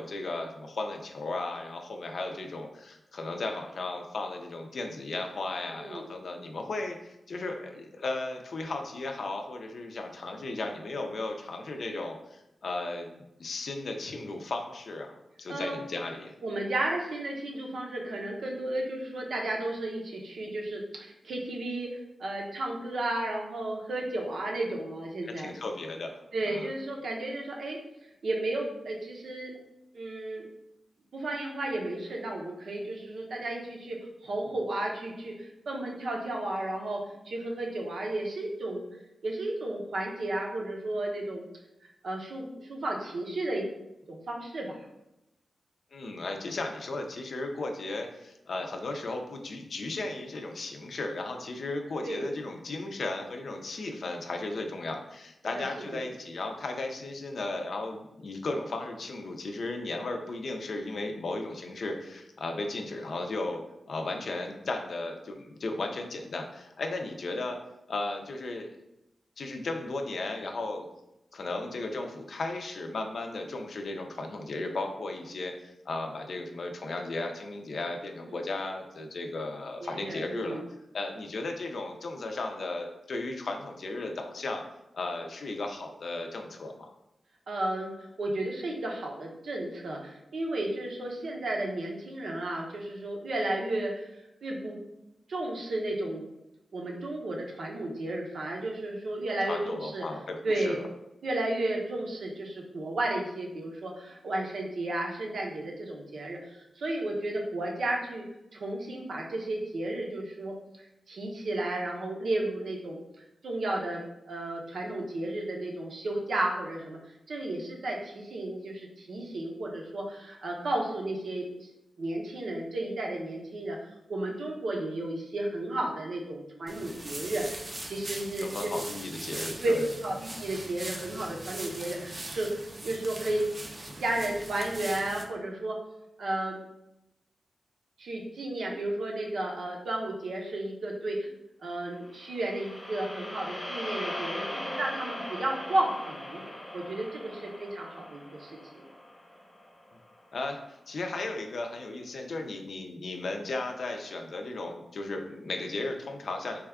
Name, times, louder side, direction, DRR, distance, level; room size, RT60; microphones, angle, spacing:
voice 1, 0.0-15.1 15.4-16.3 25.3-26.2 26.4-26.7 45.9-63.6 63.9-67.6 67.9-68.7 69.4-70.9 71.3-80.6 80.9-84.6 84.9-86.9 99.5-100.8 128.4-129.9 150.3-156.6, left 2 dB, 60° left, 4 dB, 0.4 m, -35 dB
voice 2, 5.7-6.0 15.5-15.8 16.4-21.9 22.2-25.5 26.3-29.5 29.9-30.5 31.1-38.8 39.2-41.4 42.0-43.6 44.1-44.9 52.0-52.3 55.6-55.7 55.9-56.0 78.2-78.4 79.8-80.6 87.5-94.8 95.3-96.3 96.7-100.0 100.4-100.8 101.2-108.2 108.5-110.5 111.1-114.0 114.3-117.0 117.3-121.7 122.0-123.8 124.1-128.7 129.6-129.7 130.0-133.4 134.0-135.8 136.2-136.6 138.0-141.3 141.6-146.4 146.7-148.5 148.7-148.8, right 1 dB, 70° right, 0 dB, 0.7 m, -33 dB
sound 1, 126.7-135.2, right 1 dB, 30° right, 0.5 m, -41 dB
sound 2, 142.0-150.4, left 1 dB, 20° left, 0.7 m, -40 dB
3.4 x 2.3 x 3.4 m, 0.89 s
wide cardioid pair, 120°, 0 cm